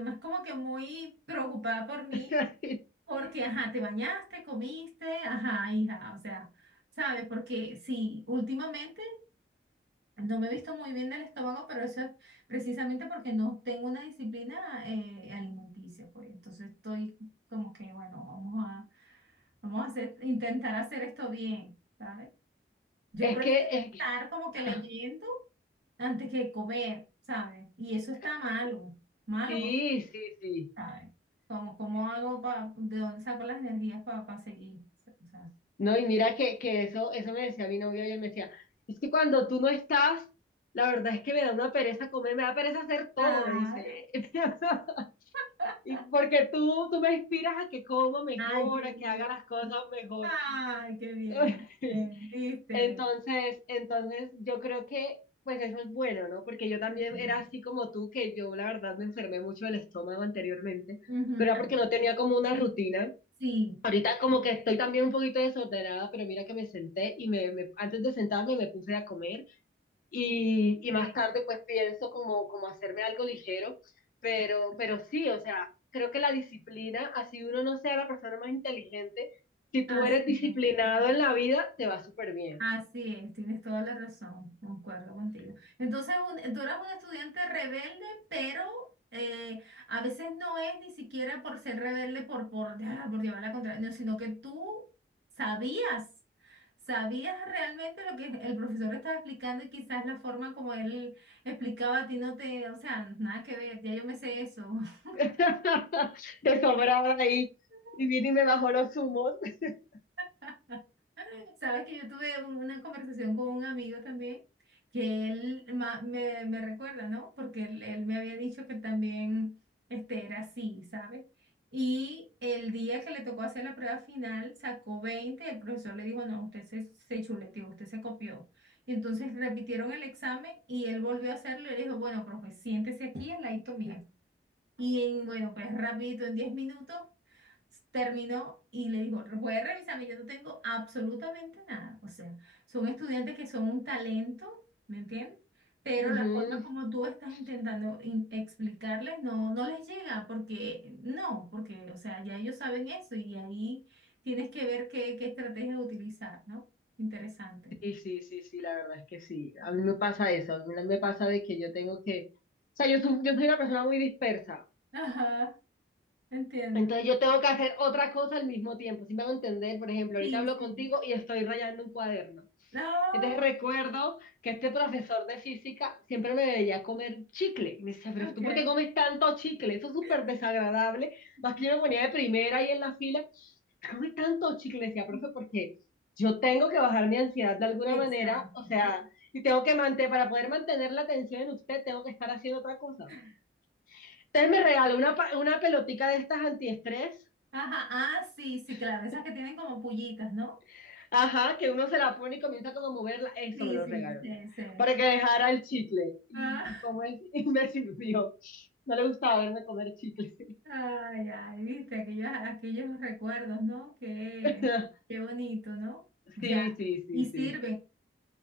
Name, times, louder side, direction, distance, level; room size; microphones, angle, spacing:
voice 1, 0.0-2.3 3.1-6.5 7.0-9.2 10.2-19.2 19.6-21.7 22.0-22.3 23.1-23.7 24.0-25.4 26.0-27.0 27.3-28.9 29.3-29.7 30.8-31.1 31.5-34.8 35.3-35.5 43.2-44.0 45.3-46.0 48.4-49.2 49.6-49.7 50.2-51.5 51.9-53.0 57.1-57.5 61.1-61.5 63.4-63.8 70.9-71.1 79.9-80.5 82.6-88.8 89.1-94.8 95.4-96.0 96.4-105.2 107.9-108.0 110.4-110.8 111.2-114.4 114.9-119.5 119.9-121.2 121.7-134.0 134.8-137.1 137.4-137.5 137.9-144.6 144.9-145.3 145.8-153.8 154.3-156.6 157.0-157.8 164.9-165.5 166.3-166.9 170.2-170.8 172.7-173.4 178.2-178.7 180.0-180.2 185.1-185.2 187.9-188.9 193.1-193.3 197.5-200.6 203.5-204.8 206.3-206.9 210.7-214.7 215.1-216.0 216.4-216.7 217.1-217.7, equal, 75° right, 0.9 m, -36 dB
voice 2, 2.3-2.8 23.2-23.9 24.7-24.8 29.5-30.7 35.8-38.6 38.9-40.2 40.7-43.8 44.1-45.1 45.9-50.3 51.3-52.0 52.7-55.2 55.5-61.0 61.4-63.1 63.8-69.4 70.1-73.7 74.2-75.7 75.9-79.3 79.7-82.6 105.2-107.5 108.0-109.7 146.0-146.6 157.8-162.3 162.8-164.6 166.7-172.4 173.1-183.3 183.8-185.7 186.2-189.0 189.3-193.1 193.9-197.1 198.7-198.8 200.9-204.2 204.8-210.3 214.4-214.9 216.4-217.5, left 3 dB, 50° left, 0.4 m, -30 dB
2.4 x 2.3 x 2.4 m
head